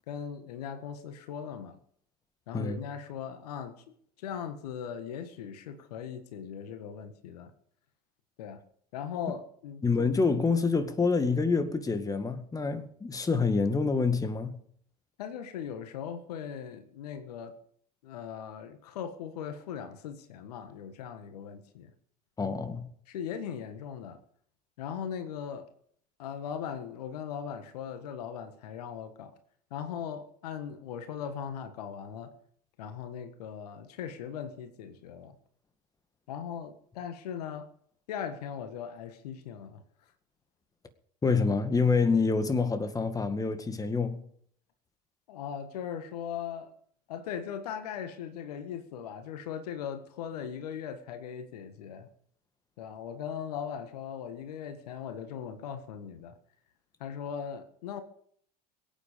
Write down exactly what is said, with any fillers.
跟人家公司说了嘛，然后人嗯家说啊，这样子也许是可以解决这个问题的，对啊，然后你们就公司就拖了一个月不解决吗？那是很严重的问题吗？他就是有时候会那个呃，客户会付两次钱嘛，有这样一个问题。哦，是也挺严重的。然后那个呃，老板，我跟老板说了，这老板才让我搞。然后按我说的方法搞完了，然后那个确实问题解决了。然后但是呢，第二天我就挨批评了。为什么？因为你有这么好的方法没有提前用。啊，就是说啊，对，就大概是这个意思吧。就是说这个拖了一个月才给解决。对吧？我跟老板说，我一个月前我就这么告诉你的。他说，那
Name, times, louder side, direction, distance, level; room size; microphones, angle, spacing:
voice 1, 0.1-1.8 2.5-3.8 4.2-7.5 8.4-8.6 8.9-9.8 15.2-17.6 18.0-21.9 23.1-24.2 24.8-25.7 26.2-29.3 29.7-32.3 32.8-35.4 36.3-37.7 38.1-39.8 45.3-46.7 47.1-52.1 52.8-56.4 57.0-58.0, left 8 dB, 70° left, 1.7 m, -39 dB
voice 2, 9.8-14.6 22.4-22.9 41.2-44.2, left 4 dB, 15° left, 2.0 m, -27 dB
22.5 x 9.2 x 5.3 m
hypercardioid pair, 75°, 21 cm